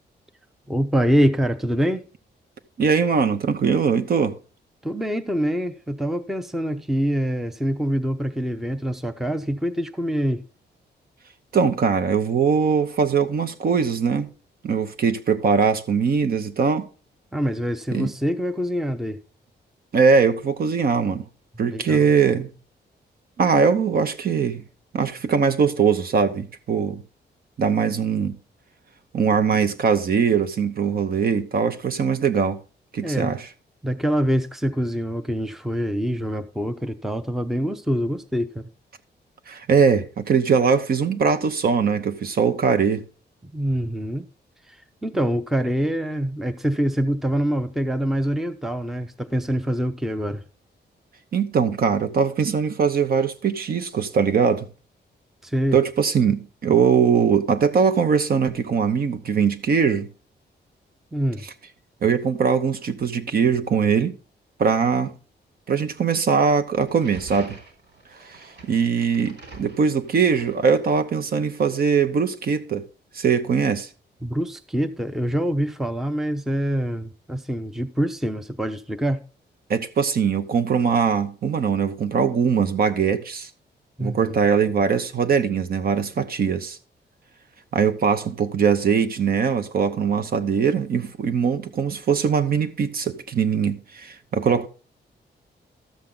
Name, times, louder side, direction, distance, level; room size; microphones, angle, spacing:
voice 1, 0.7-2.0 4.8-10.4 17.3-19.2 21.7-22.1 33.0-33.4 33.8-38.7 43.4-44.3 44.7-44.8 45.0-50.4 55.4-55.8 61.1-61.4 74.2-79.2 84.0-84.4, equal, ahead, 0.6 m, -25 dB
voice 2, 2.8-4.4 11.5-14.3 14.6-16.9 17.9-18.1 19.9-21.3 21.6-22.5 23.4-24.6 24.9-27.0 27.6-28.4 29.1-32.6 32.9-33.4 39.5-43.0 51.3-54.7 55.7-60.1 62.0-64.1 64.6-65.2 65.7-67.6 68.2-68.3 68.6-72.8 73.1-73.9 79.7-83.5 84.0-86.8 87.7-94.7, right 6 dB, 55° right, 1.1 m, -21 dB
sound 1, 66.9-71.2, right 2 dB, 80° right, 3.9 m, -46 dB
13.0 x 7.4 x 3.8 m
wide cardioid pair, 160°, 18 cm